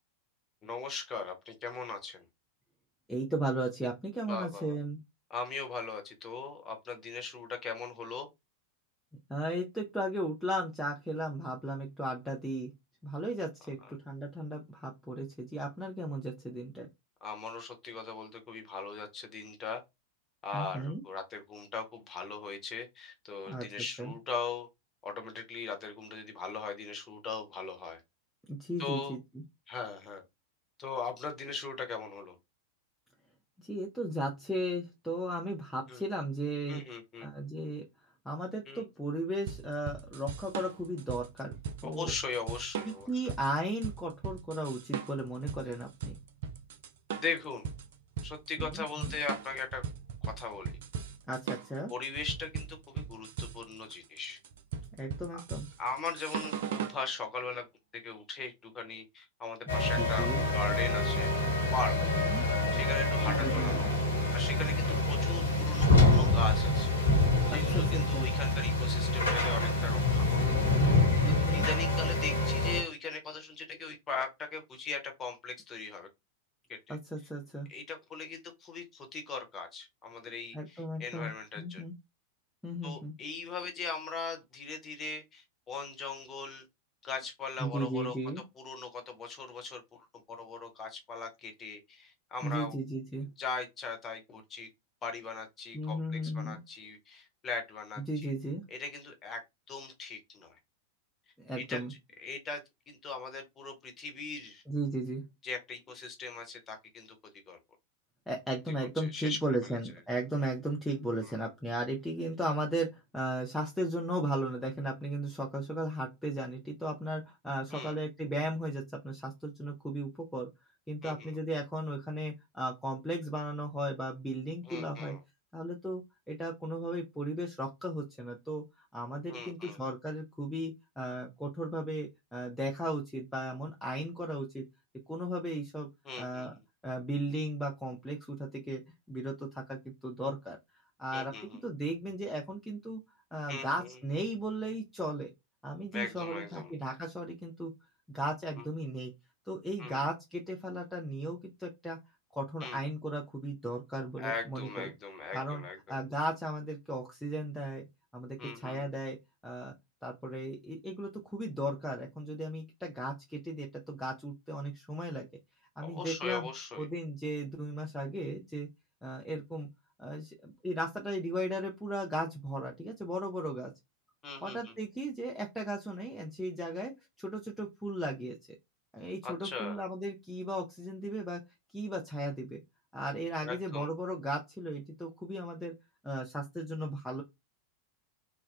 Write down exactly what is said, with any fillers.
নমস্কার, আপনি কেমন আছেন? এই তো ভালো আছি। আপনি কেমন বাহ! বাহ! বাহ! আছেন? আমিও ভালো আছি। তো আপনার দিনের শুরুটা কেমন হলো? আ এই তো একটু আগে উঠলাম, চা খেলাম, ভাবলাম একটু আড্ডা দিই। ভালোই যাচ্ছে, একটু আ ঠান্ডা, ঠান্ডা ভাব পড়েছে। জি, আপনার কেমন যাচ্ছে দিনটা? আমারও সত্যি কথা বলতে খুবই ভালো যাচ্ছে দিনটা। হুম, আর হুম। রাতের ঘুমটাও খুব ভালো হয়েছে। তো আচ্ছা, দিনের আচ্ছা। শুরুটাও অটোমেটিক্যালি রাতের ঘুমটা যদি ভালো হয়, দিনের শুরুটাও ভালো হয়। জি, তো জি, জি, জি। হ্যাঁ, হ্যাঁ। তো আপনার দিনের শুরুটা কেমন হলো? জি, এই তো যাচ্ছে। তো আমি হুম, ভাবছিলাম যে, হুম, হুম, হুম, আ যে আমাদের তো হুম। পরিবেশ আ রক্ষা করা খুবই দরকার। তো অবশ্যই, কি, অবশ্যই, কি অবশ্যই। আইন কঠোর করা উচিত বলে মনে করেন আপনি? দেখুন, সত্যি হুম, কথা হুম। বলতে আপনাকে একটা কথা বলি। আচ্ছা, আচ্ছা। পরিবেশটা কিন্তু খুবই গুরুত্বপূর্ণ জিনিস। একদম, আ একদম। আমার যেমন অভ্যাস সকালবেলা ঘুম থেকে উঠে একটুখানি আমাদের পাশে জি, একটা জি। গার্ডেন আছে, পার্ক। হুম, হুম। সেখানে একটু জি, জি, জি। হাঁটাচলা করা। আর সেখানে কিন্তু প্রচুর পুরনো, পুরনো গাছ আছে। আচ্ছা, যেগুলো আচ্ছা, কিন্তু আচ্ছা। ওইখানকার ইকোসিস্টেমটাকে অনেকটা রক্ষা করে। তো হুম, হুম। ইদানিং কালে দেখছি যে ওইখানে কথা শুনছি নাকি ওই পার্কটাকে বুঝিয়ে একটা কমপ্লেক্স তৈরি হবে কেটে। আচ্ছা, আচ্ছা, আচ্ছা। এইটা হলে কিন্তু খুবই ক্ষতিকর কাজ আমাদের এই একদম, একদম। এনভায়রনমেন্ট এর হুম, জন্য। হুম। হুম, তো হুম, হুম। এইভাবে যে আমরা ধীরে, ধীরে বন-জঙ্গল, গাছপালা জি, বড়, জি, বড় জি। কত পুরনো, কত বছর, বছর পুরনো বড়, বড় গাছপালা কেটে আমরা জি, জি, জি, জি। যা ইচ্ছা তাই করছি। বাড়ি বানাচ্ছি, হুম, হুম, কমপ্লেক্স হুম, হুম। বানাচ্ছি, ফ্ল্যাট জি, বানাচ্ছি। জি, জি। এটা কিন্তু একদম ঠিক নয়। এটা একদম। য এটা কিন্তু আমাদের পুরো পৃথিবীর জি, জি, জি। যে একটা ইকোসিস্টেম আছে তাকে কিন্তু ক্ষতিকর কর এ ক্ষতি একদম, করছে, একদম ঠিক শেষ করে বলেছেন। ফেলছে। একদম, একদম ঠিক বলেছেন হুম, আপনি। আর এটি কিন্তু আমাদের আ স্বাস্থ্যের জন্যও ভালো না। দেখেন আপনি কিন্তু সকাল, সকাল হাঁটতে যান। এটি তো আপনার আ হুম, সকালে একটি ব্যায়াম হয়ে যাচ্ছে। আপনার স্বাস্থ্যের জন্য খুবই উপকর। কিন্তু হুম, আপনি হুম, যদি এখন ওইখানে আ কমপ্লেক্স বানানো হয় বা বিল্ডিং হুম, তোলা হুম, হয়, তাহলে তো এটা কোনোভাবেই পরিবেশ রক্ষা হচ্ছে না। তো আমাদের হুম, কিন্তু হুম, সরকারের খুবই আ কঠোরভাবে আ দেখা উচিত বা এমন আইন করা উচিত যে কোনোভাবে এইসব হুম, আ হুম, আ বিল্ডিং বা কমপ্লেক্স উঠা থেকে বিরত থাকা কিন্তু দরকার। আর হুম, হুম, আপনি হুম, কিন্তু দেখবেন যে এখন কিন্তু আ হুম, গাছ হুম, নেই বললেই চলে। আমি যেই একদম, শহরে একদম। থাকি ঢাকা শহরে কিন্তু গাছ হুম, একদমই নেই। তো এই হুম, গাছ কেটে ফেলাটা নিয়েও কিন্তু একটা কঠোর হুম, আইন করা খুবই দরকার বলে মনে একদম, করি। একদম, কারণ একদম, আ একদম। গাছ আমাদেরকে অক্সিজেন দেয়, আমাদেরকে হুম, হুম, ছায়া দেয়। আ তারপরে এ এগুলো তো খুবই দরকার। এখন যদি আমি একটা গাছ কেটে দিই, একটা তো গাছ উঠতে অনেক সময় লাগে। আমি অবশ্যই, দেখলাম অবশ্যই। ওদিন যে দুই মাস আগে যে আ এরকম আ সে এই রাস্তাটায় ডিভাইডারে পুরা গাছ ভরা। ঠিক আছে? বড়, বড় গাছ। হুম, হুম, হঠাৎ হুম। দেখি যে একটা গাছও নেই। অ্যান্ড সেই জায়গায় ছোট, ছোট ফুল লাগিয়েছে। এই ছোট আচ্ছা, ফুল আমাদের কি বা অক্সিজেন দিবে বা কি বা ছায়া দিবে? আর এর আগে যে একদম। বড়, বড় গাছ ছিল এটি তো খুবই আমাদের আ স্বাস্থ্যের জন্য ভালো।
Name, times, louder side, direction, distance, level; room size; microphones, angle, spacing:
voice 1, 0.6-2.2 4.3-4.8 5.3-8.3 17.2-19.8 20.4-24.7 25.0-28.0 28.8-29.2 29.7-30.2 30.8-32.3 35.9-36.0 36.7-37.3 38.7-38.8 41.8-43.3 47.1-47.7 48.2-49.8 50.2-50.7 51.9-54.4 55.3-55.4 55.8-57.7 57.9-60.3 60.5-61.4 61.7-61.9 62.7-63.9 64.3-67.2 67.5-70.4 71.3-76.1 76.7-77.0 77.7-81.8 82.8-86.7 87.0-88.1 88.6-92.8 93.4-94.7 95.0-98.3 98.7-99.4 99.7-100.6 101.6-101.8 102.2-102.6 102.9-104.6 105.4-107.1 107.5-107.6 109.0-109.8 117.7-118.0 121.0-121.3 124.7-125.2 129.3-129.8 136.0-136.5 141.1-141.6 143.5-143.9 145.9-146.7 148.6-148.7 149.8-150.0 152.6-152.8 154.2-156.0 158.4-158.8 165.8-166.9 174.2-174.7 179.2-179.8 183.4-183.9, left 4 dB, 25° left, 1.1 m, -39 dB
voice 2, 3.1-5.0 9.3-12.7 13.0-16.9 20.5-21.0 23.5-23.7 24.0-24.1 28.5-29.2 33.6-36.8 37.2-37.8 38.2-42.1 42.8-46.2 48.6-49.2 51.3-51.9 55.0-55.7 60.0-60.5 62.0-62.5 63.3-63.9 67.5-68.3 71.1-71.7 76.9-77.7 80.5-81.3 81.6-81.9 82.6-83.1 87.6-88.4 92.4-93.3 95.7-96.6 98.1-98.6 101.4-101.9 104.7-105.3 108.3-120.5 120.9-125.2 125.5-126.0 126.3-134.7 135.1-135.9 136.2-136.5 136.8-140.6 141.0-141.3 141.6-143.0 143.3-145.3 145.6-147.7 148.1-149.1 149.5-152.0 152.3-154.9 155.3-155.6 155.9-157.9 158.1-159.2 159.4-159.7 160.0-165.3 165.8-166.5 166.8-168.7 169.0-169.7 170.0-173.7 174.4-178.4 178.9-181.4 181.7-182.6 182.9-185.8 186.0-187.2, right 1 dB, 5° left, 0.6 m, -36 dB
sound 1, 39.5-57.0, right 7 dB, 55° right, 0.4 m, -38 dB
sound 2, 59.7-72.8, left 2 dB, 75° left, 1.2 m, -27 dB
3.5 x 2.2 x 3.3 m
figure-of-eight pair, 90°, 0 cm